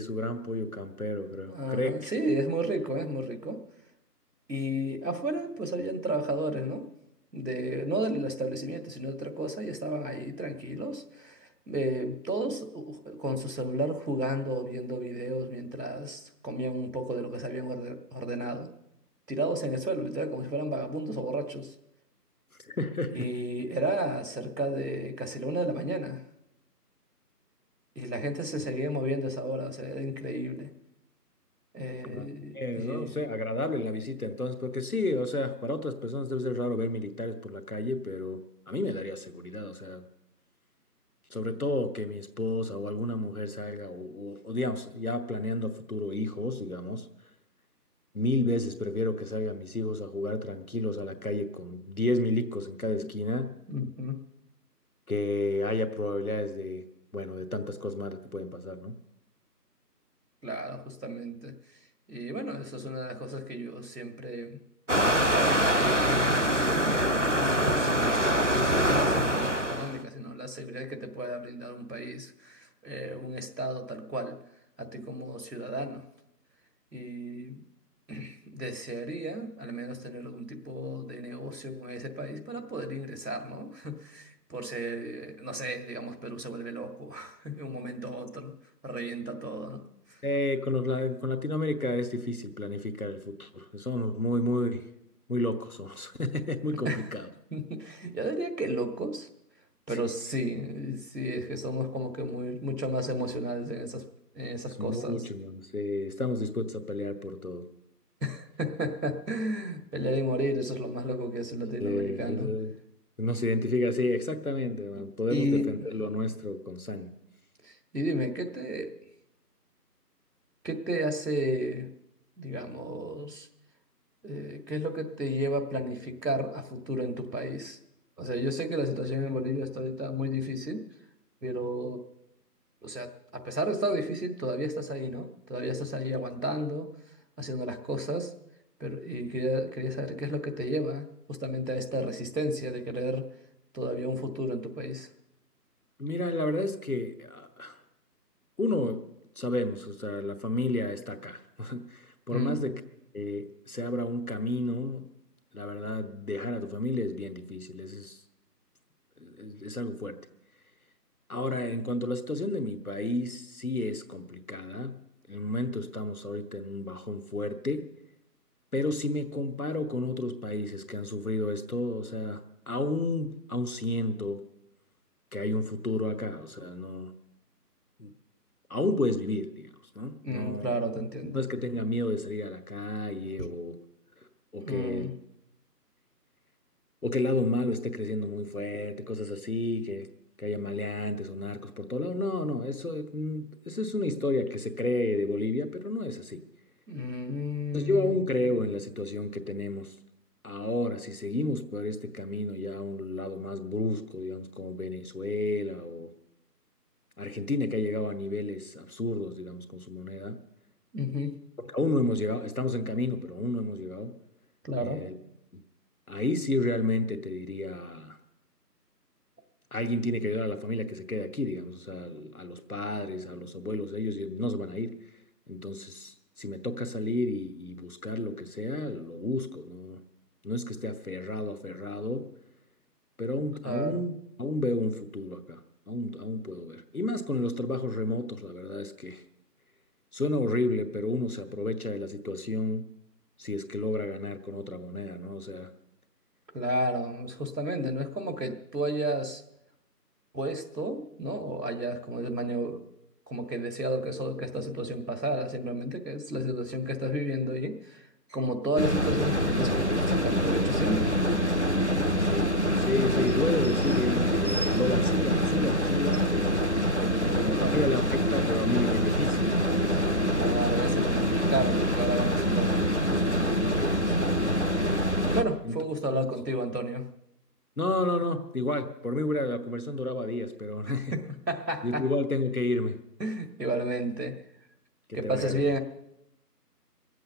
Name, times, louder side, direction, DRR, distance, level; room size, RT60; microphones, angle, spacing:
voice 1, 0.0-2.1 22.6-23.3 32.1-32.3 32.5-38.4 38.7-40.0 41.3-47.1 48.1-53.5 55.1-56.8 57.1-58.9 90.2-94.9 95.3-97.3 104.8-107.7 111.8-112.7 113.2-117.1 146.0-147.8 148.6-149.0 149.4-152.7 153.1-155.0 155.5-158.2 159.2-160.2 161.3-164.9 165.3-167.9 168.7-172.4 172.7-174.4 175.3-177.1 178.0-178.1 178.7-179.7 179.9-180.7 181.3-183.8 184.5-185.1 187.0-190.1 190.4-196.4 197.7-199.9 200.4-206.1 207.2-210.4 211.7-214.1 214.8-215.2 215.5-215.6 216.1-218.2 219.7-225.0 225.5-230.0 230.4-232.3 233.2-234.1 234.4-235.6 235.9-239.2 240.1-242.9 243.4-245.7 262.2-266.7 267.4-270.8 273.7-274.9 275.6-275.8 276.1-276.2 277.8-281.1 281.8-283.0 285.1-285.7, left 2 dB, 60° left, 9 dB, 1.1 m, -31 dB
voice 2, 1.5-3.6 4.5-6.9 7.3-18.7 19.3-21.7 23.1-26.2 28.0-30.7 31.7-33.2 53.7-54.2 60.4-61.5 62.1-64.6 65.3-74.4 74.8-76.0 76.9-77.7 78.1-88.6 88.8-90.2 96.8-97.1 97.5-99.3 99.9-104.1 104.4-105.2 108.2-112.5 115.3-115.9 117.6-118.9 120.6-121.9 122.4-123.5 124.2-127.8 128.2-130.8 131.4-132.0 132.8-136.9 137.4-138.3 138.8-143.3 143.7-145.1 152.3-152.7 180.2-181.4 183.4-183.5 184.6-185.1 196.9-198.2 210.9-211.4 214.6-215.1 233.6-234.0 246.5-249.4 250.3-252.8 253.3-261.1 267.0-268.0 270.3-273.7 275.3-277.0 281.1-282.1 283.2-284.4 285.1-285.8, equal, 80° right, 6 dB, 1.8 m, -33 dB
Waves surf, 64.9-70.0, equal, 50° right, 0.6 m, -24 dB
sound 1, 258.8-275.4, equal, 45° left, 0.7 m, -25 dB
21.0 x 7.9 x 6.8 m, 0.83 s
figure-of-eight pair, 180°, 49 cm